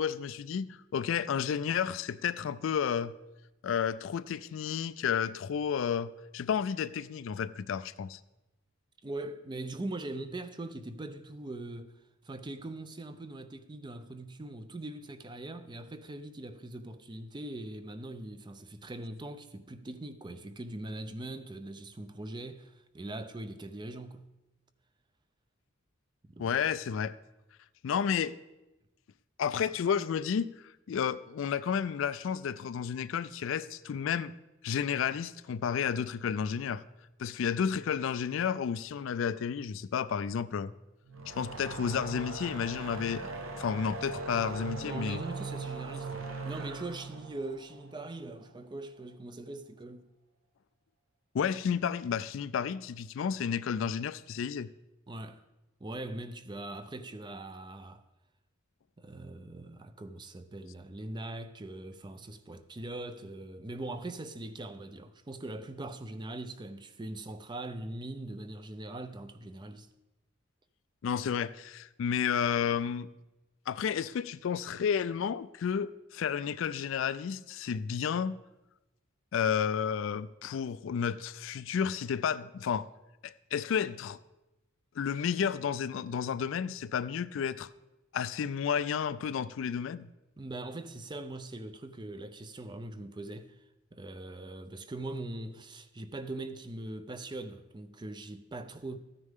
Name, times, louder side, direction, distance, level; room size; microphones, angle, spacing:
voice 1, 0.0-3.1 3.6-8.2 26.4-27.1 27.8-28.3 29.4-30.5 30.9-34.3 34.6-36.8 37.2-40.7 41.3-43.3 43.5-45.2 51.3-54.7 71.0-73.1 73.7-78.4 79.3-82.9 83.2-84.2 85.0-87.7 88.1-90.1, left 7 dB, 65° left, 0.3 m, -31 dB
voice 2, 9.0-11.9 12.2-24.2 26.2-26.5 44.8-50.1 55.1-55.4 55.8-58.0 59.0-69.9 90.4-93.6 93.9-99.0, right 2 dB, 20° right, 0.5 m, -41 dB
sound 1, 41.1-48.4, right 3 dB, 75° right, 1.1 m, -40 dB
13.5 x 9.6 x 3.6 m
head